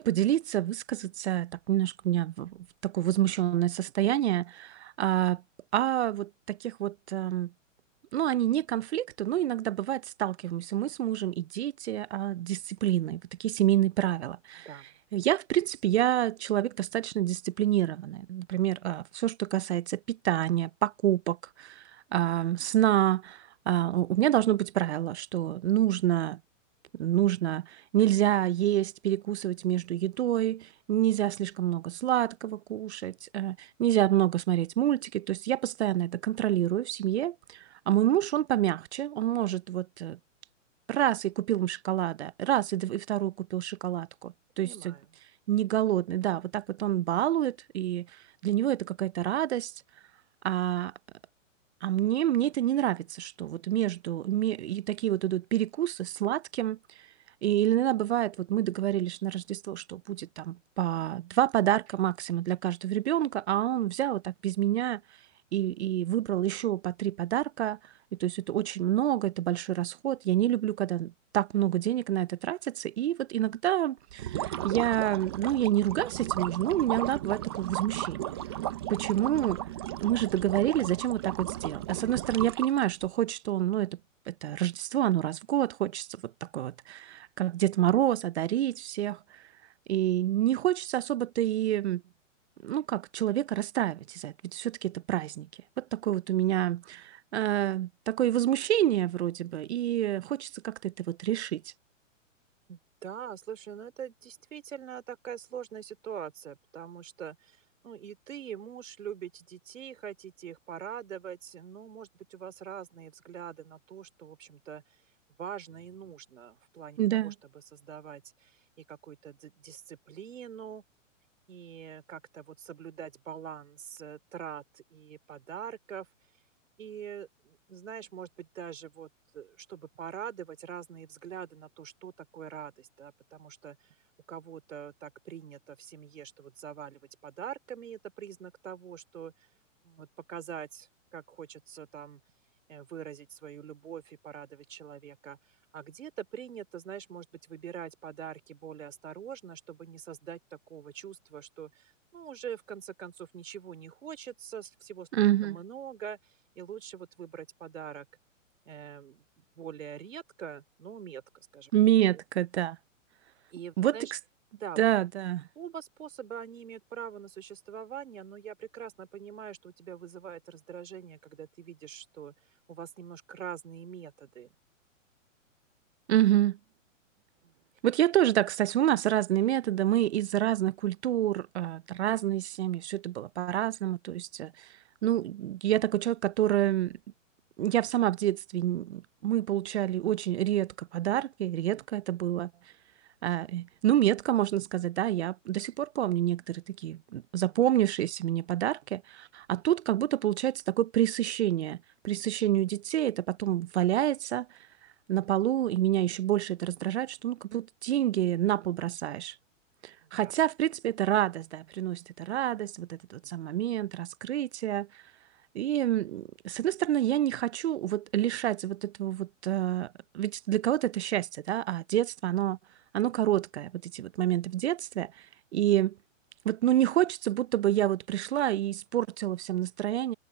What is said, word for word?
Поделиться, высказаться. Так, немножко у меня в в такое возмущенное состояние. А, а вот таких вот, ам, ну, они не конфликты, но иногда бывает сталкиваемся мы с мужем и дети, а, дисциплиной. Вот такие семейные правила. Да. Я, в принципе, я человек достаточно дисциплинированный. Например, все, что касается питания, покупок, ам, сна. А, у у меня должно быть правило, что нужно нужно нельзя есть, перекусывать между едой, нельзя слишком много сладкого кушать, э, нельзя много смотреть мультики. То есть я постоянно это контролирую в семье. А мой муж, он помягче, он может вот э, раз и купил им шоколада, раз и, дв- и вторую купил шоколадку. То есть э, Понимаю. не голодный, да, вот так вот он балует, и для него это какая-то радость. А, а мне, мне это не нравится, что вот между ме- и такие вот идут перекусы с сладким. И иногда бывает, вот мы договорились на Рождество, что будет там по два подарка максимум для каждого ребенка, а он взял вот так без меня и, и выбрал еще по три подарка. И то есть это очень много, это большой расход. Я не люблю, когда так много денег на это тратится. И вот иногда я, ну, я не ругаюсь с этим мужем, но у меня иногда бывает такое возмущение. Почему мы же договорились, зачем вот так вот сделать? А с одной стороны, я понимаю, что хочет он, ну, это, это Рождество, оно раз в год, хочется вот такой вот, как Дед Мороз, одарить всех. И не хочется особо-то и, м, ну, как человека расстраивать из-за этого, ведь все-таки это праздники. Вот такой вот у меня э, такое возмущение вроде бы, и хочется как-то это вот решить. Да, слушай, ну это действительно такая сложная ситуация, потому что, ну, и ты, и муж любите детей, хотите их порадовать, но, может быть, у вас разные взгляды на то, что, в общем-то, важно и нужно в плане того, Да. чтобы создавать и какую-то ди- дисциплину, и как-то вот соблюдать баланс э, трат и подарков. И, знаешь, может быть, даже вот, э, чтобы порадовать, разные взгляды на то, что такое радость, да, потому что у кого-то так принято в семье, что вот заваливать подарками– это признак того, что м, вот показать, как хочется там э, выразить свою любовь и порадовать человека. А где-то принято, знаешь, может быть, выбирать подарки более осторожно, чтобы не создать такого чувства, что, ну, уже в конце концов ничего не хочется, с- всего слишком Мгм. много, и лучше вот выбрать подарок э, более редко, но метко, скажем так. Метко, да. И, Вот, и знаешь, кс- да, вот да, да. оба способа, они имеют право на существование, но я прекрасно понимаю, что у тебя вызывает раздражение, когда ты видишь, что у вас немножко разные методы. Мгм. Вот я тоже, да, кстати, у нас разные методы, мы из разных культур, э, разные семьи, все это было по-разному. То есть, э, ну, я такой человек, который... Я в сама в детстве... н- Мы получали очень редко подарки, редко это было. А, э, ну, метко, можно сказать, да, я до сих пор помню некоторые такие м, запомнившиеся мне подарки. А тут как будто получается такое пресыщение. Пресыщение у детей, это потом валяется на полу, и меня еще больше это раздражает, что ну как будто деньги на пол бросаешь. Да. Хотя, в принципе, это радость, да, приносит это радость, вот этот вот сам момент раскрытия. И, м, с одной стороны, я не хочу вот лишать вот этого вот, э, ведь для кого-то это счастье, да, а детство, оно, оно короткое, вот эти вот моменты в детстве. И вот, ну, не хочется, будто бы я вот пришла и испортила всем настроение.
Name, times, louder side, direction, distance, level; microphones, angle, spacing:
voice 1, 0.0-2.6 2.8-5.4 5.7-7.5 8.1-14.7 15.1-21.8 22.1-26.4 26.9-40.2 40.9-44.9 45.5-48.1 48.4-49.7 50.4-50.9 51.8-56.8 57.4-65.0 65.5-67.8 68.2-78.3 78.9-79.6 80.0-84.0 84.3-86.1 86.4-89.2 89.9-92.0 92.6-95.5 95.8-101.6 117.0-117.3 155.1-155.6 161.7-162.8 163.8-164.2 164.8-165.5 176.1-176.6 177.8-184.7 185.0-187.0 187.6-192.5 193.2-201.8 202.0-204.5 205.1-209.3 209.8-214.9 215.5-222.6 222.9-225.1 225.5-225.9 226.4-230.1, right 13 dB, 55° right, 0.7 m, -28 dB
voice 2, 14.5-14.9 44.6-45.2 102.7-107.6 107.8-114.8 115.4-118.5 118.8-120.8 121.5-126.1 126.8-129.1 129.3-133.8 134.3-139.3 139.8-142.2 142.7-145.4 145.7-155.1 155.4-156.2 156.6-158.1 158.7-161.7 162.1-162.2 163.5-164.1 164.6-164.8 165.5-172.3 172.7-174.5 177.4-177.5 210.0-210.3, right 9 dB, 75° right, 3.1 m, -43 dB
sound 1, 74.1-83.1, right 13 dB, 20° right, 0.5 m, -35 dB
hypercardioid pair, 160°, 39 cm